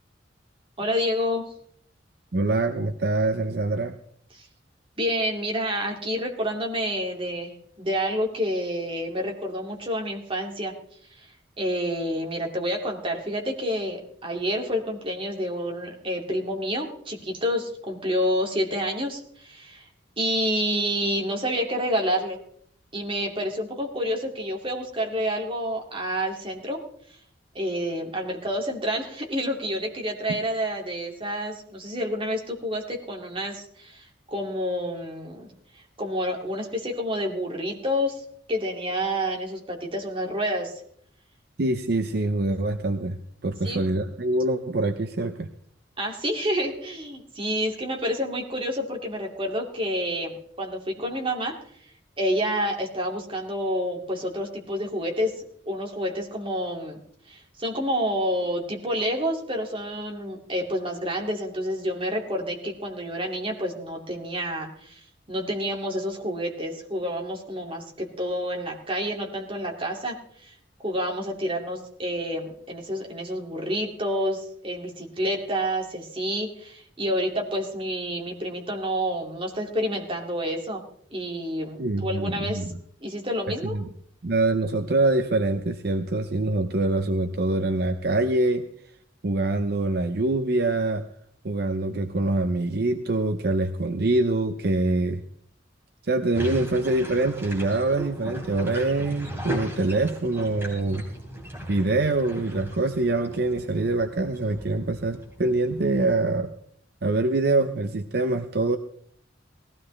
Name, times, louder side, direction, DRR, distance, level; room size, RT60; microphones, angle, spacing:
voice 1, 0.8-1.4 4.3-4.5 5.0-7.5 7.8-10.7 11.6-19.8 20.2-22.4 22.9-26.8 27.5-35.5 36.0-40.8 43.6-43.8 46.0-51.5 52.2-57.0 57.3-65.0 65.3-70.2 70.4-70.5 70.8-80.8 81.1-82.6 83.0-83.8, equal, 30° right, 1 dB, 2.3 m, -29 dB
voice 2, 2.3-4.0 30.3-30.4 41.6-45.5 81.8-82.8 83.6-83.9 84.2-88.7 89.2-91.1 91.4-95.2 96.0-101.0 101.7-106.5 107.0-108.8, right 2 dB, 60° right, 8 dB, 0.7 m, -25 dB
sound 1, 96.3-106.1, right 1 dB, 15° right, 3.6 m, -37 dB
19.0 x 15.5 x 3.2 m, 0.64 s
head